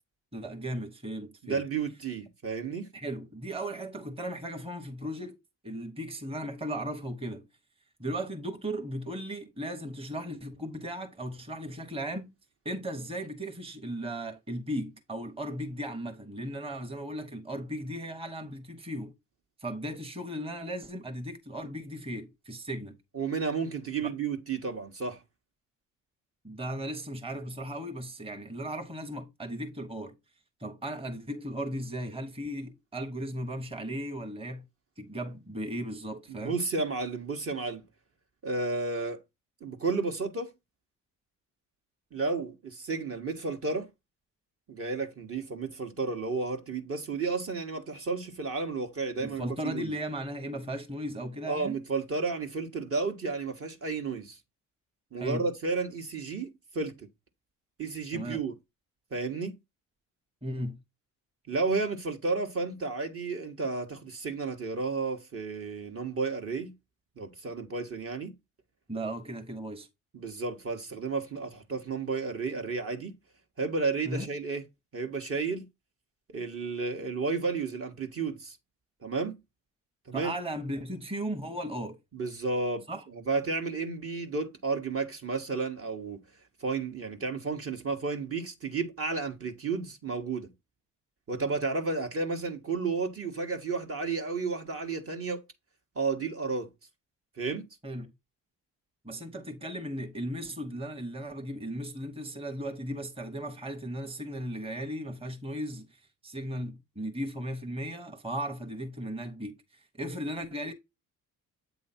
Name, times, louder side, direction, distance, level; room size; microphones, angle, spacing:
voice 1, 0.3-1.6 2.9-5.4 5.6-7.4 8.0-12.3 12.6-19.1 19.6-23.0 26.4-30.2 30.6-34.7 35.0-36.5 49.2-51.8 55.2-55.4 58.1-58.4 60.4-60.8 68.9-69.9 74.0-74.3 80.1-82.0 82.9-83.0 97.8-98.1 99.0-105.9 106.2-109.5 110.0-110.7, equal, 15° right, 1.2 m, -36 dB
voice 2, 1.4-2.9 23.1-25.2 36.3-37.8 38.4-39.2 39.6-40.5 42.1-43.9 44.7-49.9 51.5-54.4 55.1-57.1 57.8-58.5 59.1-59.5 61.5-66.7 67.2-68.3 70.1-73.1 73.6-74.6 74.9-75.6 76.3-78.6 79.0-79.3 80.1-80.3 82.1-86.2 86.6-90.5 91.3-95.4 95.9-96.7 97.4-97.6, right 4 dB, 45° right, 1.3 m, -32 dB
8.1 x 3.1 x 4.2 m
supercardioid pair, 75°, 33 cm